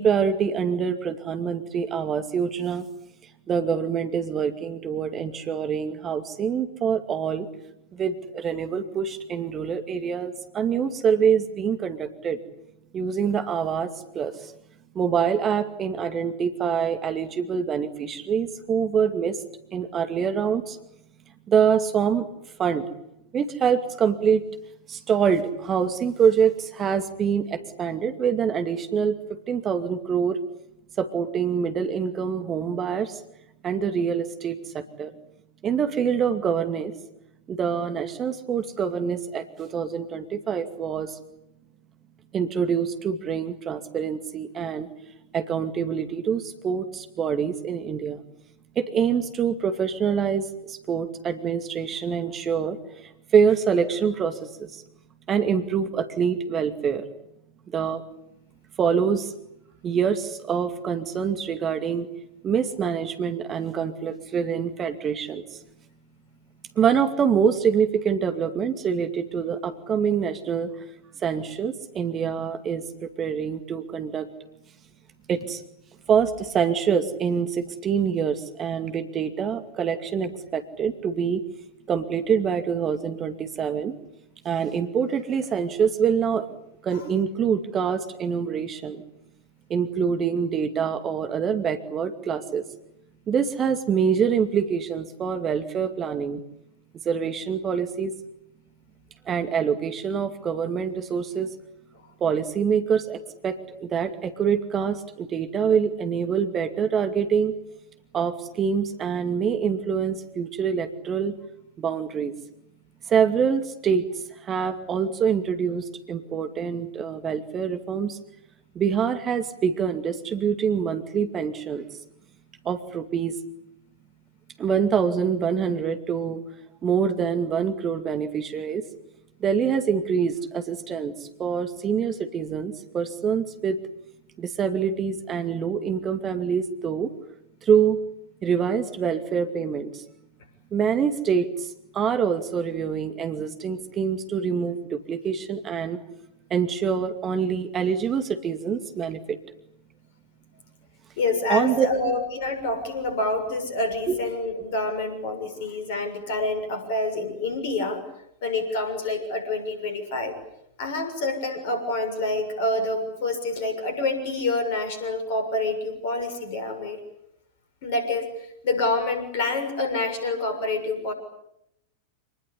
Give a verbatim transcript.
Priority under Pradhan Mantri Awas Yojana, the government is working toward ensuring housing for all with renewable pushed in rural areas. A new survey is being conducted using the Awas Plus mobile app in identify eligible beneficiaries who were missed in earlier rounds. The SWAM fund, which helps complete stalled housing projects, has been expanded with an additional fifteen thousand crore supporting middle income home buyers and the real estate sector. In the field of governance, the National Sports Governance Act twenty twenty-five was introduced to bring transparency and accountability to sports bodies in India. It aims to professionalize sports administration, ensure fair selection processes, and improve athlete welfare. The follows years of concerns regarding mismanagement and conflicts within federations. One of the most significant developments related to the upcoming national census, India is preparing to conduct its first census in sixteen years, and with data collection expected to be completed by two thousand twenty-seven. And importantly, census will now con- include caste enumeration including data or other backward classes. This has major implications for welfare planning, reservation policies, and allocation of government resources. Policymakers expect that accurate caste data will enable better targeting of schemes and may influence future electoral boundaries. Several states have also introduced important uh, welfare reforms. Bihar has begun distributing monthly pensions of rupees one thousand one hundred to more than one crore beneficiaries. Delhi has increased assistance for senior citizens, persons with disabilities, and low income families, though, through revised welfare payments. Many states are also reviewing existing schemes to remove duplication and ensure only eligible citizens benefit. Yes, On as uh, the we are talking about this uh, recent government policies and the current affairs in India when it comes like a twenty twenty-five. I have certain uh, points like uh, the first is like a twenty year national cooperative policy they have made. That is, the government plans a national cooperative policy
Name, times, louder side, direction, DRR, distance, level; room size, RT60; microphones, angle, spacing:
voice 1, 0.0-2.8 3.5-7.5 7.9-12.4 12.9-14.5 14.9-19.4 19.7-20.8 21.5-22.3 22.6-22.9 23.3-24.4 24.9-29.2 29.5-30.4 31.0-33.2 33.6-35.1 35.6-36.9 37.5-41.2 42.3-44.9 45.3-48.2 48.8-54.8 55.3-57.1 57.7-58.0 58.8-59.3 59.8-62.1 62.4-65.6 66.8-70.7 71.2-72.8 73.2-74.3 75.3-75.6 76.1-81.4 81.9-83.9 84.4-86.5 86.8-89.0 89.7-92.6 93.3-96.4 97.0-98.1 99.3-101.5 102.2-107.5 108.1-111.4 111.8-112.3 113.1-114.1 114.4-118.2 118.7-121.9 122.6-123.4 124.6-126.4 126.8-128.8 129.4-133.8 134.4-137.1 137.6-138.0 138.4-140.0 140.7-146.0 146.5-149.4 151.5-151.9 154.1-154.2, right 7 dB, 25° right, 7 dB, 2.3 m, -25 dB
voice 2, 151.2-158.0 158.4-160.3 160.8-167.0 167.8-168.3 168.6-171.1, left 2 dB, 50° left, 7 dB, 6.8 m, -27 dB
27.5 x 20.5 x 10.0 m, 0.81 s
figure-of-eight pair, 90°, 0 cm